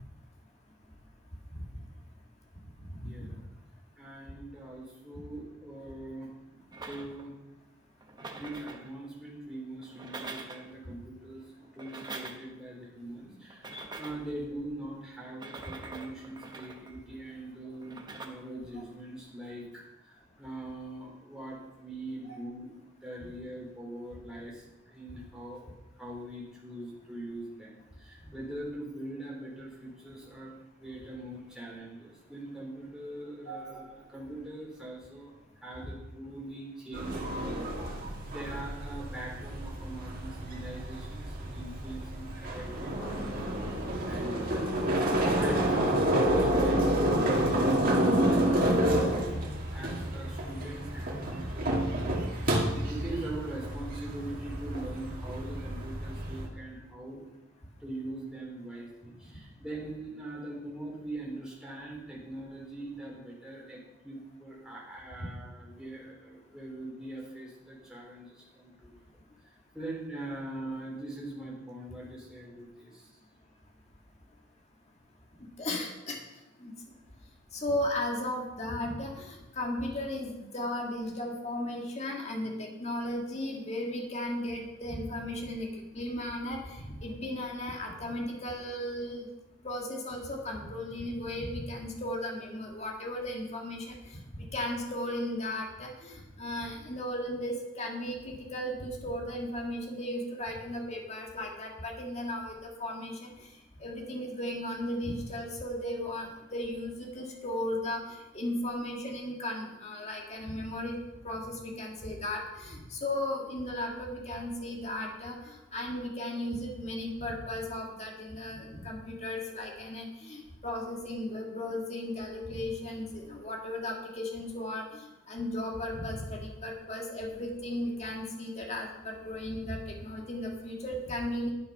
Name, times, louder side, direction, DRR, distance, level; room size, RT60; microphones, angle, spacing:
voice 1, 3.0-3.4 4.0-7.3 8.3-25.7 26.0-57.2 57.8-69.1 69.4-73.1, right 1 dB, 5° right, -5 dB, 3.7 m, -42 dB
sound 1, 6.7-7.4 8.0-8.9 9.8-10.7 11.6-12.6 13.5-14.3 15.2-17.0 17.8-18.3, right 3 dB, 20° right, 1.1 m, -44 dB
sound 2, 36.9-56.5, right 1 dB, 45° right, 2.4 m, -29 dB
voice 2, 75.4-76.2 76.6-76.7 77.6-85.7 85.9-89.3 89.6-94.0 94.5-103.3 103.8-108.0 108.3-111.0 111.2-131.5, left 1 dB, 35° left, 0 dB, 1.9 m, -35 dB
11.5 x 8.7 x 5.6 m, 0.98 s
head